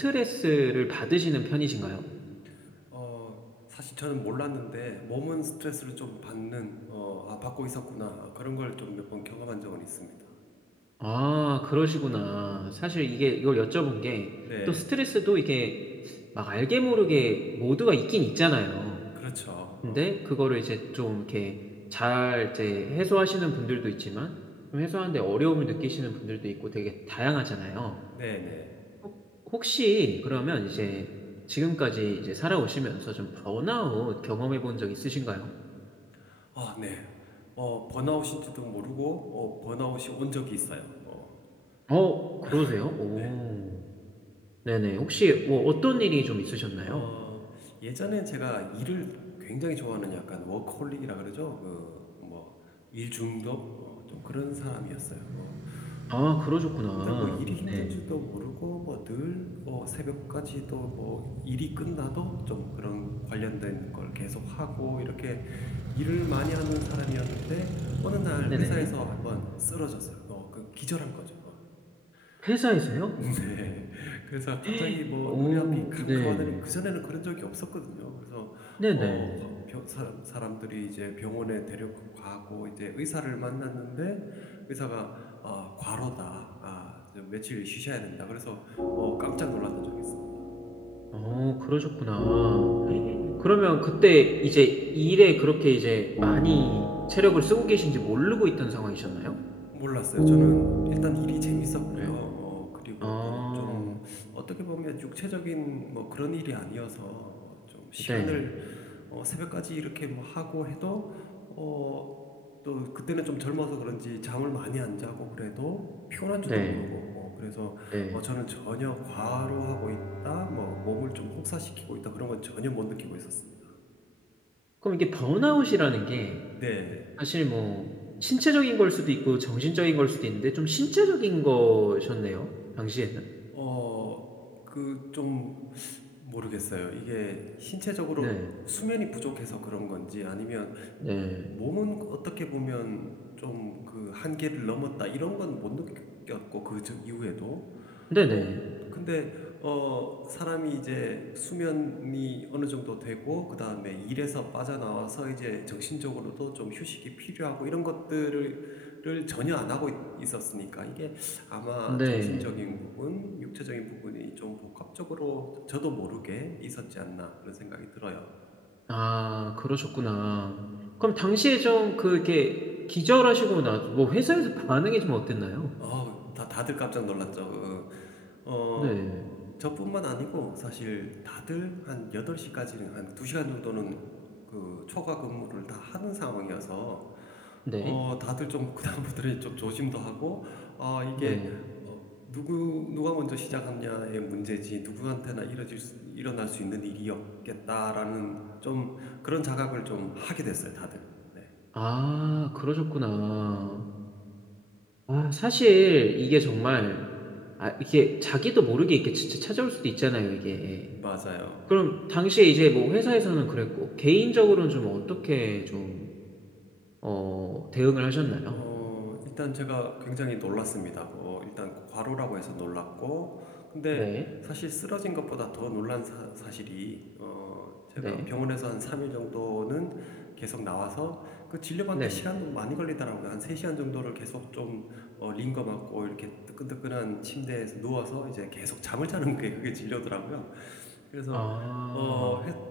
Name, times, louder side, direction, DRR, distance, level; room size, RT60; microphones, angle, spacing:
voice 1, 0.0-2.0 11.0-14.3 14.7-15.7 16.0-19.0 19.8-21.6 21.9-24.3 24.7-27.9 29.0-29.1 29.5-31.1 31.5-35.5 41.9-43.8 44.7-47.1 56.1-57.4 57.7-57.9 68.5-68.9 72.4-73.2 74.6-75.0 75.3-76.6 78.8-79.3 91.1-99.4 101.9-102.1 103.0-104.0 108.1-108.4 116.5-116.8 117.9-118.2 124.8-126.4 127.2-127.9 128.2-132.5 132.8-133.3 138.2-138.5 141.0-141.5 148.1-148.6 161.9-162.4 168.9-170.6 171.0-172.6 172.9-175.7 178.8-179.2 187.7-188.0 191.2-191.5 201.7-203.8 205.1-207.0 207.6-210.9 211.7-216.1 217.0-218.6 224.0-224.2 228.0-228.3 231.9-232.2 241.3-242.3, right 1 dB, 5° right, 6 dB, 0.3 m, -26 dB
voice 2, 2.9-3.4 3.7-10.1 14.5-14.8 19.1-20.1 28.1-28.7 36.2-41.3 42.5-42.8 43.2-43.3 46.8-49.1 49.4-52.5 52.9-56.0 56.9-71.6 72.1-72.4 73.2-90.0 99.7-112.1 112.6-123.3 123.6-123.7 126.5-127.1 132.9-133.0 133.5-134.2 134.7-138.3 138.7-140.9 141.5-145.9 146.3-148.5 148.9-168.3 175.8-179.0 179.6-184.0 184.5-192.0 192.3-197.2 197.4-201.0 201.3-201.5 210.9-211.9 218.4-236.3 236.6-242.5, left 2 dB, 50° left, 8 dB, 0.6 m, -35 dB
Male speech man speaking / Motorcycle / Idling, 54.1-70.1, right 2 dB, 60° right, 0.8 m, -37 dB
sound 1, 88.8-102.2, equal, 25° left, 0.9 m, -29 dB
Bowed string instrument, 118.8-122.7, right 1 dB, 75° left, 2.0 m, -42 dB
26.5 x 9.3 x 2.8 m, 2.8 s
head